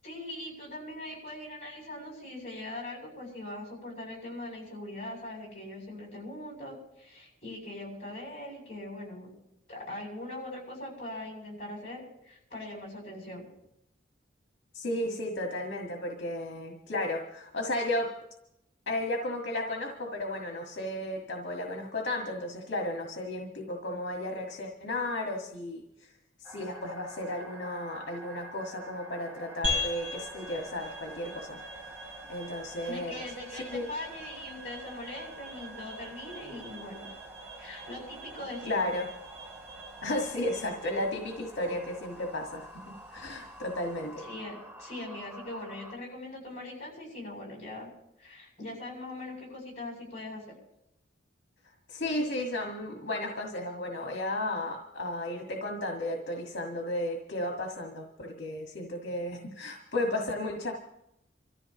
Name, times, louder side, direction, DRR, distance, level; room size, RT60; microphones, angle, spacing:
voice 1, 0.0-9.3 9.7-13.4 32.9-37.1 37.6-38.8 44.2-47.9 48.2-50.5, left 1 dB, 35° left, -2 dB, 7.5 m, -41 dB
voice 2, 14.7-18.1 18.9-26.1 26.5-31.9 32.3-33.2 33.5-33.8 38.6-39.1 40.0-44.2 51.9-60.7, left 1 dB, 75° left, 1 dB, 1.7 m, -34 dB
sound 1, 26.4-45.9, right 1 dB, 10° right, 1.0 m, -49 dB
sound 2, 29.6-44.2, left 2 dB, 45° right, 5.4 m, -42 dB
27.0 x 14.0 x 3.0 m, 0.83 s
head